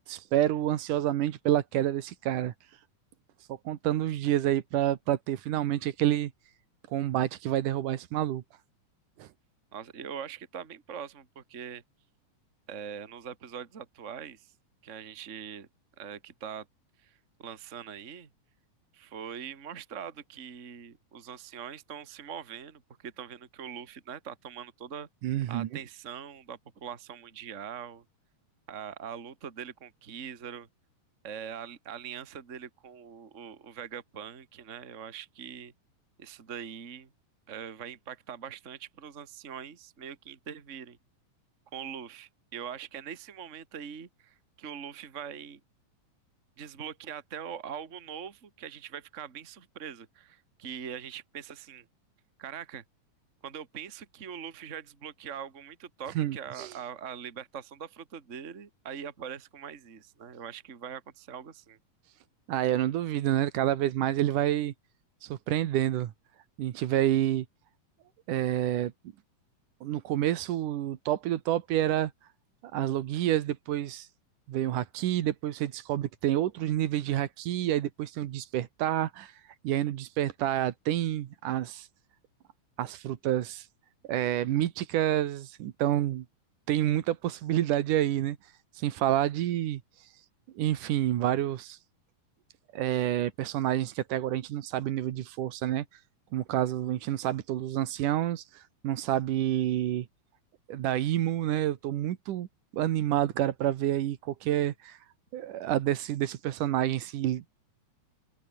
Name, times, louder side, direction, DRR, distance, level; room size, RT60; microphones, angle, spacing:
voice 1, 0.1-2.8 3.4-6.3 6.9-8.4 9.2-9.3 25.2-25.7 56.2-56.8 62.1-62.2 62.5-64.7 65.2-66.1 66.6-67.5 68.3-68.9 69.8-72.1 72.7-74.1 74.5-81.9 82.8-83.7 84.1-86.3 86.7-90.3 90.6-91.8 92.7-96.0 96.3-100.1 100.7-102.5 102.7-105.1 105.3-107.5, right 12 dB, 85° right, 2.8 m, -28 dB
voice 2, 9.7-11.8 12.7-14.5 14.8-15.7 16.0-16.6 17.0-18.3 18.9-25.1 25.5-28.0 28.7-30.7 31.2-35.7 36.2-37.1 37.5-41.0 41.7-45.6 46.6-51.9 52.4-52.8 53.4-61.8, right 8 dB, 30° right, 1.8 m, -42 dB
open air
omnidirectional pair, 3.6 m